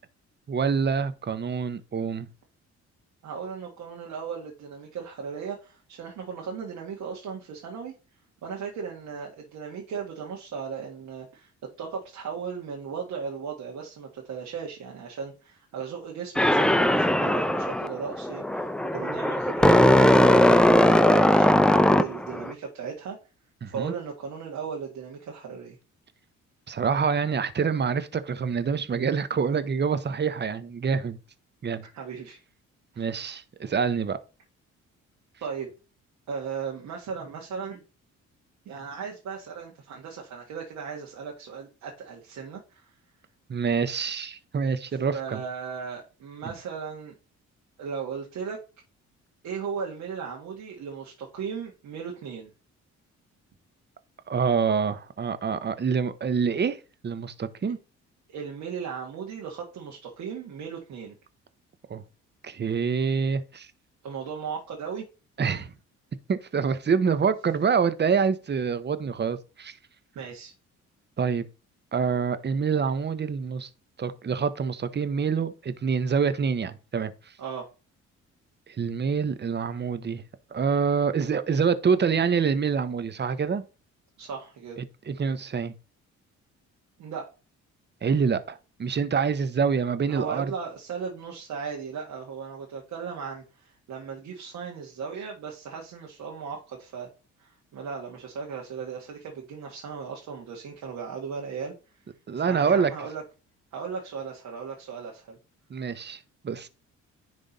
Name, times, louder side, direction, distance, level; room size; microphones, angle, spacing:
voice 1, 0.5-2.3 23.6-23.9 26.7-31.2 31.6-31.8 33.0-34.2 43.5-45.4 46.4-46.5 54.3-56.8 57.0-57.8 61.9-62.0 62.4-63.7 65.4-65.7 66.3-69.7 71.2-71.4 71.9-73.7 74.0-77.1 78.8-80.2 80.5-83.6 85.1-85.7 88.0-90.5 102.3-102.9 105.7-106.7, right 6 dB, 35° right, 0.9 m, -26 dB
voice 2, 3.2-7.9 8.4-23.2 23.7-25.8 31.8-32.4 32.9-33.2 35.4-35.7 36.3-37.8 38.6-42.9 44.9-47.1 47.8-48.6 49.4-52.5 57.6-57.7 58.3-61.1 64.0-65.0 70.1-70.5 77.4-77.7 84.2-84.8 87.0-87.3 90.1-97.1 97.4-101.7 102.3-103.2 103.7-105.4, right 6 dB, 75° right, 1.6 m, -36 dB
sound 1, 16.4-22.5, left 1 dB, 5° left, 0.5 m, -19 dB
10.0 x 3.5 x 4.1 m
cardioid pair, 90°, 30 cm